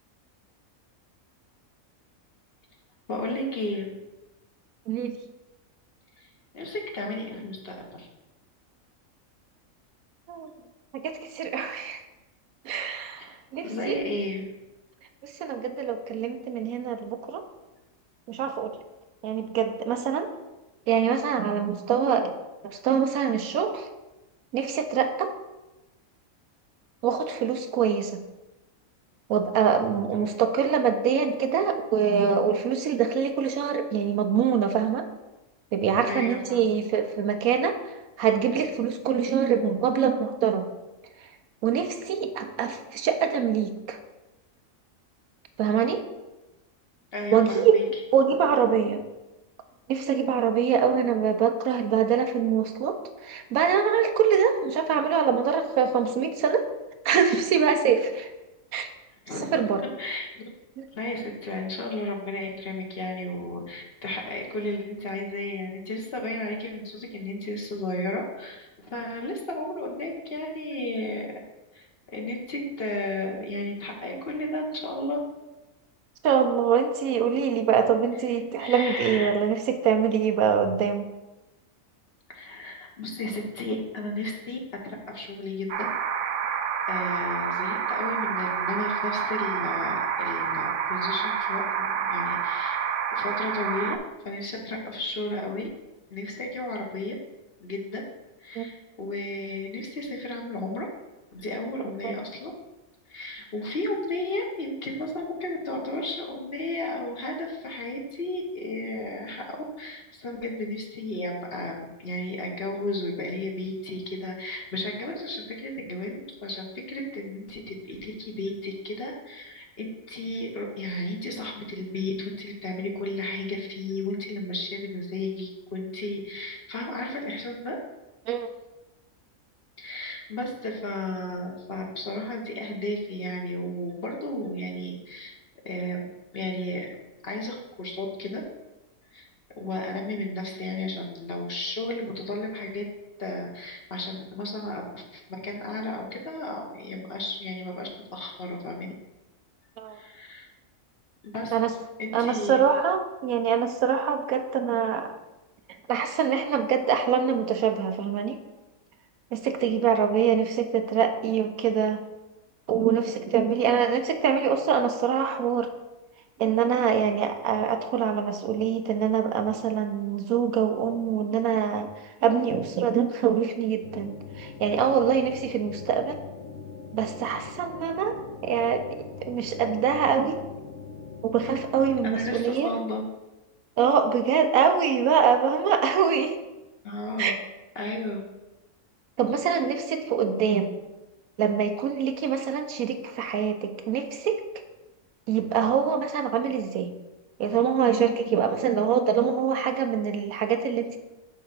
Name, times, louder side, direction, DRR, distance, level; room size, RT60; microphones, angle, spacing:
voice 1, 3.1-3.9 6.2-8.1 13.3-13.4 13.6-14.4 30.1-30.3 36.1-36.6 47.1-48.0 59.3-59.7 60.0-60.5 60.9-71.3 71.7-71.9 72.1-75.2 78.6-79.4 82.3-85.9 86.9-92.8 93.1-94.0 94.2-95.7 96.1-97.1 97.6-98.0 98.4-100.9 101.3-102.5 103.1-127.8 129.8-135.3 135.6-136.9 137.2-138.4 139.1-139.3 139.6-142.8 143.2-148.9 149.9-150.5 151.2-151.6 152.0-152.6 182.0-183.1 186.8-187.3 187.7-188.2, left 1 dB, 50° left, 1 dB, 1.1 m, -33 dB
voice 2, 10.9-12.0 12.6-14.0 15.2-17.4 18.3-18.7 19.2-20.3 20.9-22.4 22.6-23.9 24.5-25.3 27.0-28.1 29.3-35.1 35.7-37.8 38.2-40.7 41.6-44.0 45.6-46.0 47.3-47.8 48.1-49.1 49.9-53.0 53.2-56.7 57.0-58.3 58.7-58.9 59.5-59.8 60.8-60.9 76.2-81.1 98.6-98.7 102.0-102.1 128.3-128.5 149.8-150.0 151.5-151.7 152.1-155.1 155.9-158.4 159.3-162.0 162.7-165.7 166.4-171.9 172.2-174.1 174.4-176.2 176.9-178.9 179.2-180.4 181.2-182.7 183.8-186.4 187.2-187.4 189.2-190.7 191.4-194.4 195.3-196.9 197.4-201.0, right 7 dB, 85° right, 8 dB, 1.1 m, -24 dB
sound 1, 85.7-94.0, right 8 dB, 70° right, 0.8 m, -28 dB
sound 2, 173.8-182.3, left 5 dB, 75° left, 1.2 m, -42 dB
5.6 x 3.7 x 5.9 m, 1.0 s
omnidirectional pair, 1.5 m